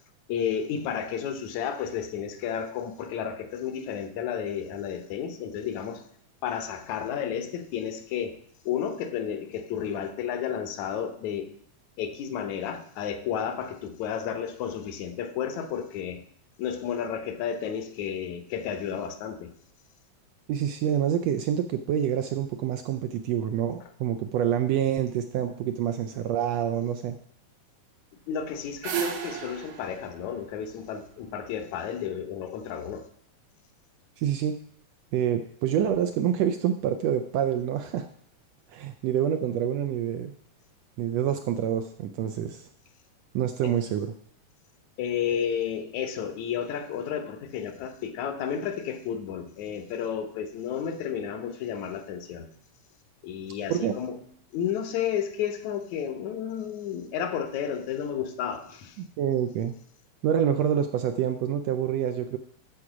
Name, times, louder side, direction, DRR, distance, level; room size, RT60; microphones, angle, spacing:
voice 1, 0.3-6.0 6.4-8.4 8.7-11.5 12.0-16.2 16.6-19.5 28.3-33.0 43.6-43.7 45.0-52.5 53.2-54.2 54.5-59.0, left 8 dB, 75° left, 9 dB, 2.2 m, -32 dB
voice 2, 20.5-27.2 34.2-34.5 35.1-38.1 38.7-40.3 41.0-42.7 43.3-44.1 53.7-54.0 59.0-59.8 60.2-62.4, right 9 dB, 80° right, 8 dB, 1.5 m, -27 dB
sound 1, 28.3-31.5, right 8 dB, 60° right, 1.6 m, -35 dB
13.0 x 4.9 x 6.0 m, 0.62 s
omnidirectional pair, 3.5 m